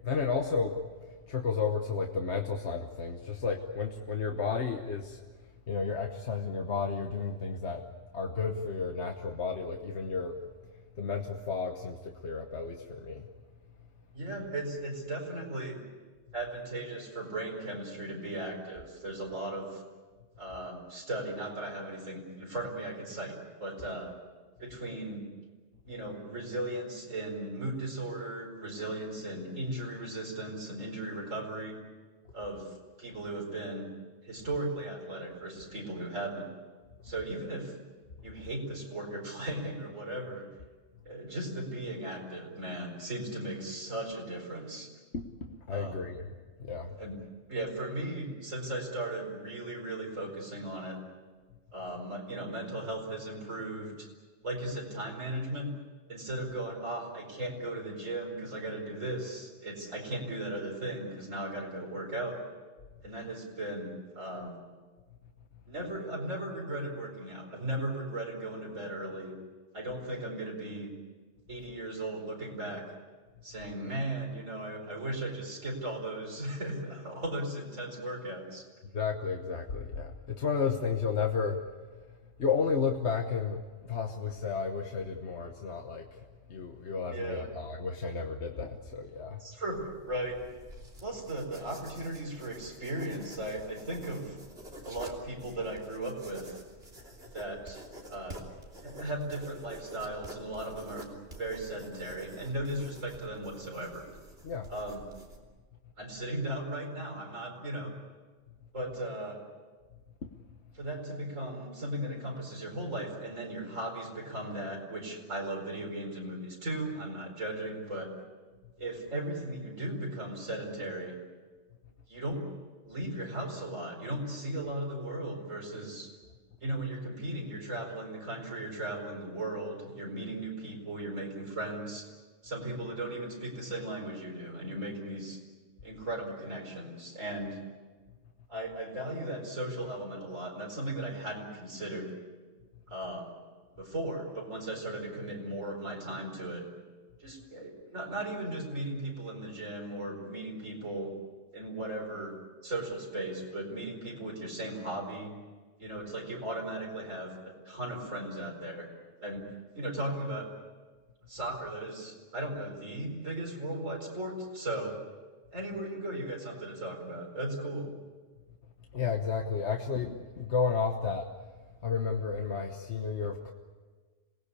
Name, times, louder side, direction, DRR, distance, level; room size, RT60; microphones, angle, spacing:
voice 1, 0.0-13.3 45.1-46.3 46.6-47.0 78.9-89.4 104.4-104.7 110.2-110.4 168.9-173.5, left 5 dB, 60° left, 3 dB, 1.5 m, -33 dB
voice 2, 14.1-15.8 16.3-19.8 20.4-24.1 24.6-25.3 25.8-31.8 32.3-33.9 34.2-36.5 37.0-37.8 38.2-40.5 41.0-44.9 45.7-46.1 47.0-47.2 47.5-51.0 51.7-54.1 54.4-55.7 56.1-62.4 63.0-64.5 65.7-69.4 69.7-70.9 71.5-72.9 73.4-78.7 87.1-87.4 89.4-90.4 91.0-94.4 94.8-96.6 97.3-98.4 98.8-101.1 101.4-104.0 104.7-105.0 106.0-107.9 108.7-109.4 110.7-118.1 118.8-121.2 122.1-122.4 122.8-126.1 126.6-132.1 132.4-135.4 135.8-137.6 138.5-142.1 142.9-143.3 143.7-146.7 147.2-151.1 151.5-152.3 152.6-155.3 155.8-158.9 159.2-159.4 159.7-160.5 161.3-164.9 165.5-167.9, right 1 dB, 85° right, 1 dB, 5.0 m, -37 dB
sound 1, 89.7-105.4, right 1 dB, 50° right, 3.6 m, -49 dB
26.5 x 19.5 x 8.5 m, 1.4 s
omnidirectional pair, 1.3 m